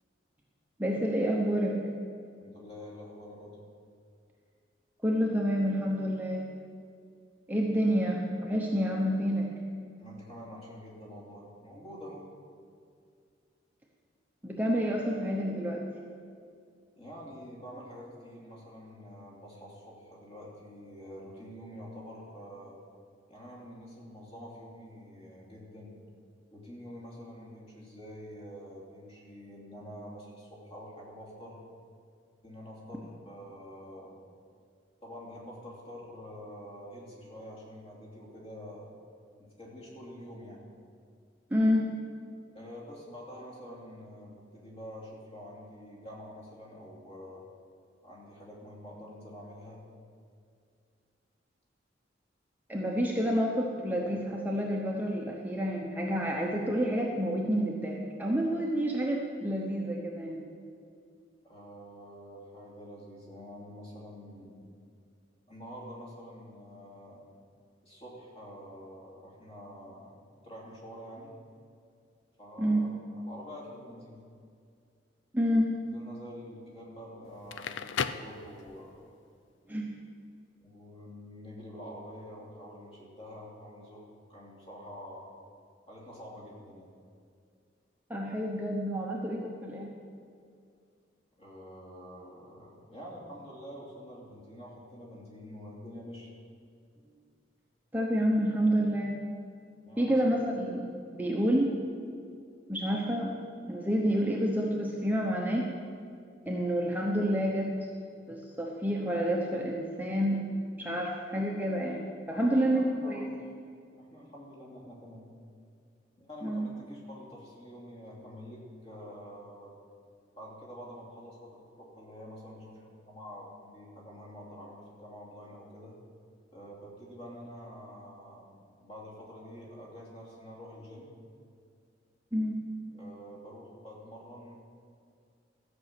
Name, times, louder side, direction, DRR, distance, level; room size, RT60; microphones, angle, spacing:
voice 1, 0.8-1.8 5.0-6.5 7.5-9.5 14.4-15.8 41.5-41.9 52.7-60.4 72.6-72.8 75.3-75.7 79.7-79.9 88.1-89.9 97.9-99.2 100.0-101.7 102.7-103.3 103.7-105.7 106.5-107.8 108.3-110.5 110.8-112.0 112.3-113.2 116.4-116.7 132.3-132.6, equal, 10° right, -2 dB, 0.9 m, -29 dB
voice 2, 2.4-3.6 10.0-12.2 16.9-22.7 23.3-26.0 26.5-31.6 32.4-34.2 35.0-39.0 39.4-40.7 42.5-47.4 48.0-49.8 61.4-64.7 65.5-67.2 67.8-70.1 70.4-71.3 72.4-72.9 73.2-74.2 75.9-79.0 80.6-84.0 84.3-85.3 85.9-86.9 91.4-96.3 99.8-100.2 112.3-113.4 113.9-115.3 116.2-119.7 120.3-125.9 126.5-131.1 132.9-134.6, equal, 35° left, -4 dB, 2.9 m, -47 dB
Crackle, 77.3-79.0, left 6 dB, 85° left, 0.5 m, -35 dB
13.5 x 6.2 x 8.3 m, 2.3 s
head